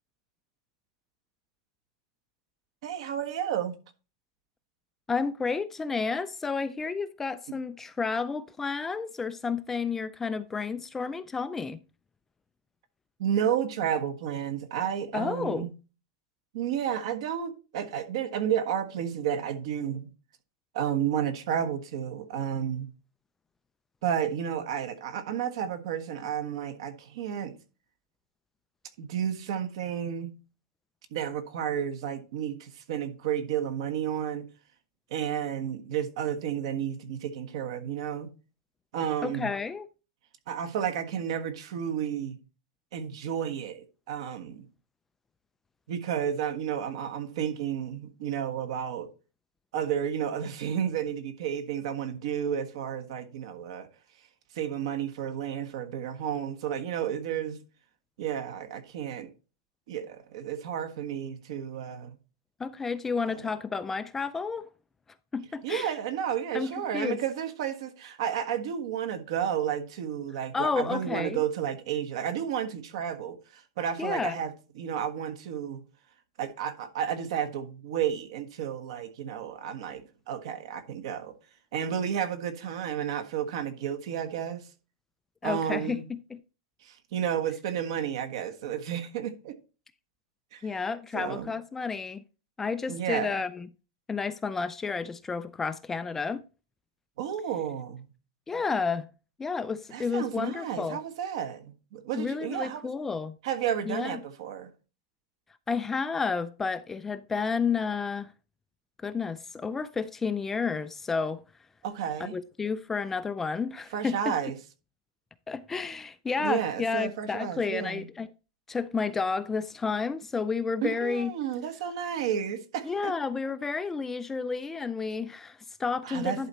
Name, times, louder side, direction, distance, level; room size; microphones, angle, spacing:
voice 1, 2.8-3.8 7.5-7.6 13.2-15.7 16.5-20.1 20.7-22.9 24.0-27.6 29.0-30.3 31.1-34.5 35.1-38.3 38.9-39.5 40.5-42.4 42.9-44.6 45.9-49.1 49.7-53.9 54.5-57.6 58.2-59.3 59.9-62.2 63.3-63.5 65.6-75.8 76.4-81.3 81.7-84.7 85.4-86.0 86.8-89.5 90.5-90.7 91.1-91.5 92.9-93.3 97.2-98.0 99.9-102.9 103.4-104.7 111.8-112.3 113.9-114.5 116.4-118.1 120.8-123.1 126.0-126.5, right 9 dB, 60° right, 1.4 m, -32 dB
voice 2, 5.1-11.8 15.1-15.7 39.2-39.9 62.6-64.7 65.3-65.9 66.5-67.2 70.5-71.4 74.0-74.4 85.4-86.4 90.6-92.2 92.6-93.7 94.1-96.4 98.5-99.1 99.4-101.0 102.1-103.3 103.9-104.2 105.7-108.3 109.0-111.4 112.3-114.3 115.5-118.3 118.7-121.3 122.8-126.5, left 5 dB, 10° left, 0.3 m, -31 dB
11.0 x 4.1 x 4.4 m
supercardioid pair, 160°, 3 cm